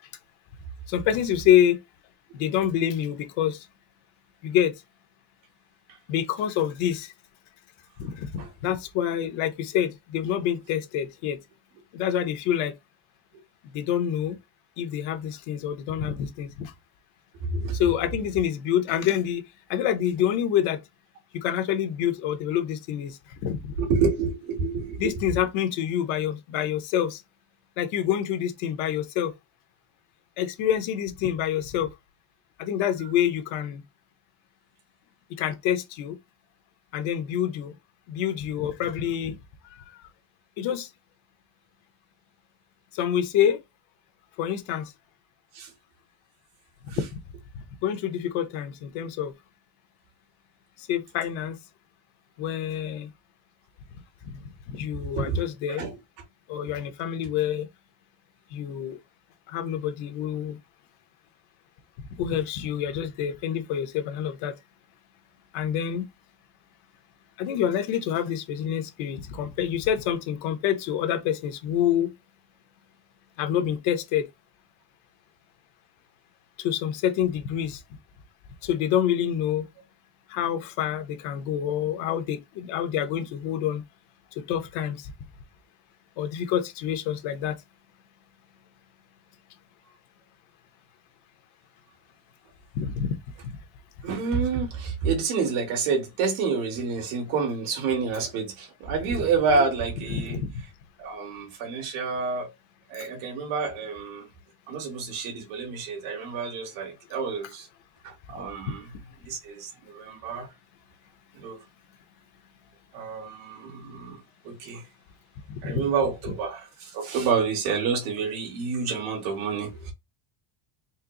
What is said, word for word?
Some persons will say they don't blame you because you get because of this. That's why, like you said, they've not been tested yet. That's why they feel like they don't know if they have these things or they don't have these things. So I think this thing is built, and then the I feel like the, the only way that you can actually build or develop this thing is these things happening to you by your by yourselves, like you going through this thing by yourself, experiencing this thing by yourself. I think that's the way you can you can test you and then build you, build you, or probably it just some will say, for instance, going through difficult times in terms of say finance, where you are just there, or you're in a family where you have nobody who who helps you, you're just there fending for yourself and all of that. And then I think you're likely to have this resilient spirit compared you said something compared to other persons who have not been tested to some certain degrees. So they don't really know how far they can go or how they how they are going to hold on to tough times or difficult situations like that. Mm, yeah, the thing is, like I said, testing your resilience will come in so many aspects. Have you ever had like a um financial? I, I can remember. Um, I'm not supposed to share this, but let me share it. I remember just like that was um. This is November. No. Um. Okay. I remember October. October of this year, I lost a very huge amount of money.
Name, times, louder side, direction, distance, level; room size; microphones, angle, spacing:
voice 1, 0.9-1.8 2.3-3.7 4.4-4.7 6.1-7.1 8.0-11.4 11.9-12.7 13.7-14.4 14.8-16.7 17.7-19.4 19.7-20.8 21.3-23.7 25.0-27.2 27.8-29.3 30.4-31.9 32.6-33.8 35.4-36.2 36.9-37.7 38.1-39.4 39.6-40.0 40.6-40.9 42.9-43.6 44.4-44.9 46.9-47.0 47.8-49.3 50.8-51.6 52.4-53.1 54.2-54.3 54.7-55.9 56.5-57.7 58.5-59.0 59.5-60.6 62.2-64.5 65.5-66.0 67.4-72.1 73.4-74.3 76.6-77.8 78.6-79.7 80.3-83.8 84.5-85.1 86.2-87.6 92.7-93.2 93.4-93.5 100.1-100.5 115.5-115.9, left 10 dB, 70° left, 1.0 m, -27 dB
voice 2, 17.5-17.9 23.8-25.2 45.5-45.7 46.9-47.0 55.1-55.4 55.7-56.0 94.0-100.4 101.0-102.5 102.9-104.3 104.7-107.7 108.0-110.5 111.3-111.6 112.9-114.9 115.6-119.9, right 5 dB, 80° right, 1.9 m, -28 dB
4.3 x 2.0 x 3.7 m
cardioid pair, 165°, 50 cm